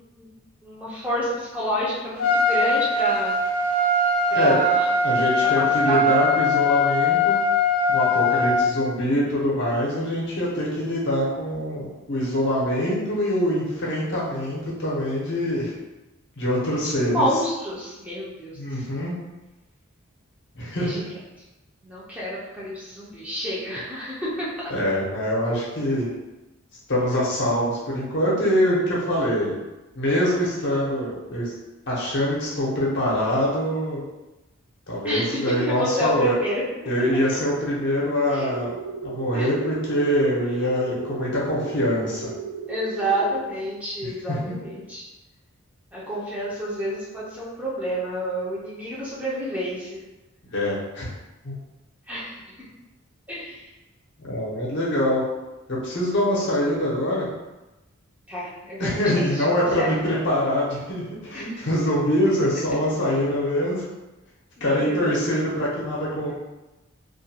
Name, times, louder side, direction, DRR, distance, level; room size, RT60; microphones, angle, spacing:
voice 1, 0.6-3.3 4.3-4.9 5.4-6.0 16.8-18.6 20.7-21.0 21.8-24.7 35.0-35.3 35.6-36.6 38.3-38.5 39.3-39.5 42.7-45.0 45.9-50.0 52.1-52.4 53.3-53.7 58.3-60.0 61.3-61.6 64.6-65.1, equal, 5° right, -8 dB, 0.5 m, -29 dB
Trumpet, 2.2-8.7, left 2 dB, 90° left, 0.5 m, -21 dB
voice 2, 5.0-7.4 7.9-15.7 16.4-17.2 18.6-19.1 20.5-21.1 24.7-26.1 26.9-29.6 29.9-31.5 31.9-34.0 34.9-36.4 36.9-38.8 39.0-42.2 44.0-44.4 50.5-51.1 51.4-51.5 54.2-55.2 55.7-57.3 58.8-63.8 64.6-66.3, equal, 55° left, -5 dB, 0.7 m, -24 dB
sound 1, 38.4-43.3, right 4 dB, 85° right, 0.7 m, -35 dB
2.4 x 2.2 x 2.7 m, 1.0 s
head